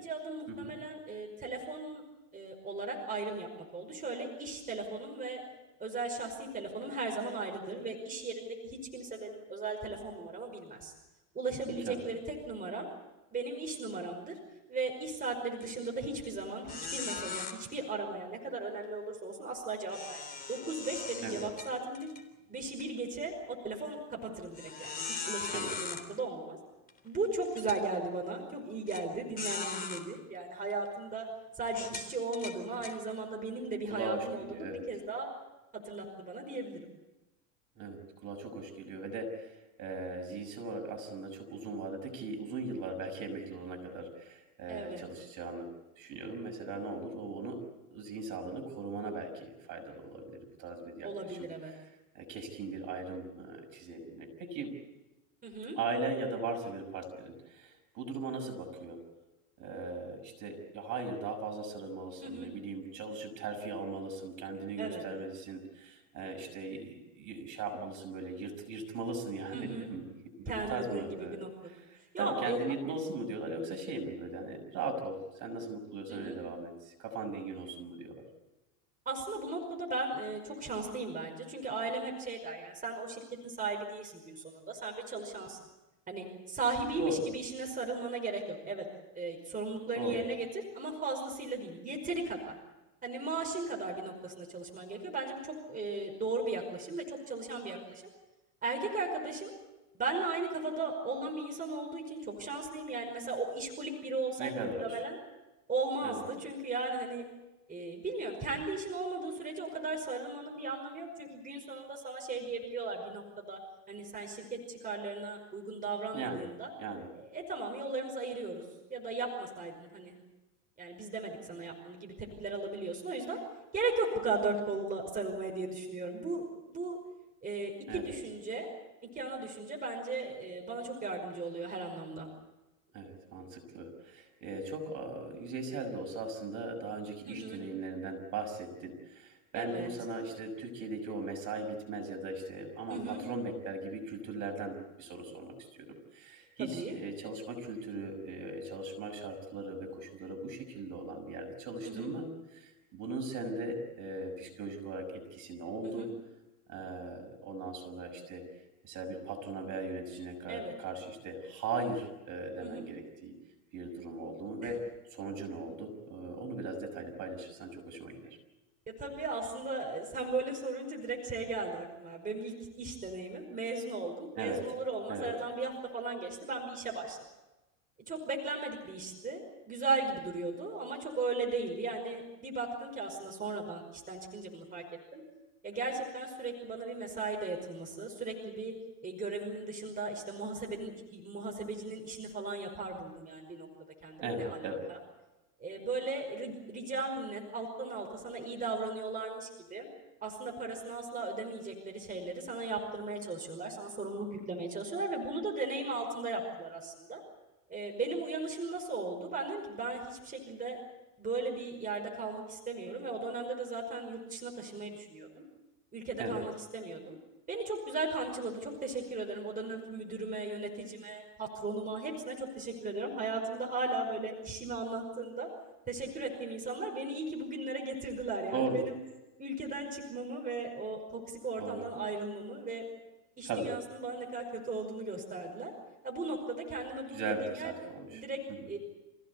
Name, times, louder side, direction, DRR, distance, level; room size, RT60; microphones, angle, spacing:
voice 1, 0.0-2.0 2.3-5.4 5.8-10.9 11.3-12.9 13.3-14.4 14.7-20.2 20.5-22.1 22.5-26.6 27.0-31.3 31.6-35.3 35.8-36.8 44.7-45.0 51.0-51.7 55.4-55.8 62.2-62.5 64.8-65.0 69.5-69.9 70.5-71.7 72.1-72.6 76.1-76.4 79.1-85.6 86.1-88.9 89.1-92.6 93.0-98.0 98.6-99.5 99.9-105.2 105.7-107.3 107.7-113.6 113.9-116.7 117.1-118.6 118.9-120.2 120.8-123.4 123.7-127.0 127.4-128.7 129.2-132.3 137.3-137.6 139.5-139.9 142.9-143.2 146.6-146.9 151.8-152.1 155.8-156.1 160.5-160.7 162.6-162.9 164.6-164.7 169.0-177.2 178.1-179.4 179.7-184.8 185.1-185.2 185.6-188.7 189.0-193.7 194.0-195.0 195.6-199.9 200.2-207.2 207.7-210.8 211.2-215.4 215.9-217.2 217.5-225.5 225.9-229.0 229.4-232.8 233.4-235.7 236.0-237.7 238.1-238.4 238.7-238.8, right 3 dB, 20° right, 1 dB, 5.4 m, -37 dB
sound 1, 15.6-15.9 16.2-16.3 16.7-17.5 19.9-22.2 22.7-22.8 23.5-23.6 24.6-26.0 26.9-27.0 27.5-27.8 28.9-29.0 29.4-30.0 30.7-30.9 31.7-32.9, left 5 dB, 20° left, 3.7 m, -39 dB
voice 2, 33.9-34.8 37.8-45.7 46.0-47.6 47.9-51.5 52.1-54.7 55.8-59.0 59.6-70.1 70.4-71.4 71.8-78.2 87.0-87.2 90.0-90.3 104.4-105.0 106.0-106.2 116.1-116.4 116.8-117.1 127.9-128.1 132.9-156.1 156.7-158.4 158.8-163.3 163.7-164.8 165.1-168.4 174.4-174.6 175.1-175.3 194.2-194.9 216.2-216.4 228.5-228.8 231.6-231.8 233.4-233.7 237.1-238.2, right 3 dB, 45° right, 3 dB, 6.3 m, -39 dB
28.5 x 16.5 x 8.4 m, 1.0 s
supercardioid pair, 110°, 42 cm